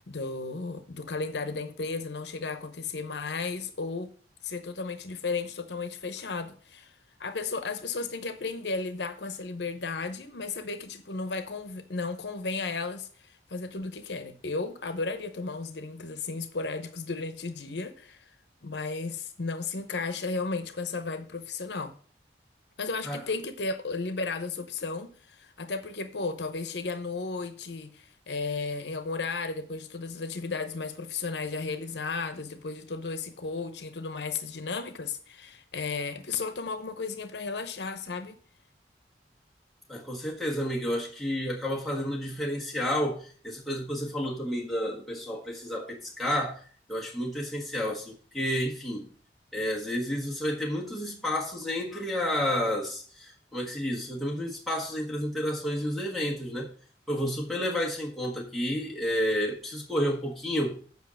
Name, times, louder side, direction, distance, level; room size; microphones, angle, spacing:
voice 1, 0.0-4.1 4.4-6.9 7.2-18.3 18.6-21.9 22.8-38.4, left 4 dB, 70° left, 0.8 m, -34 dB
voice 2, 39.9-46.6 46.9-49.1 49.5-56.7 57.1-60.8, equal, ahead, 1.5 m, -30 dB
8.3 x 5.5 x 6.3 m
head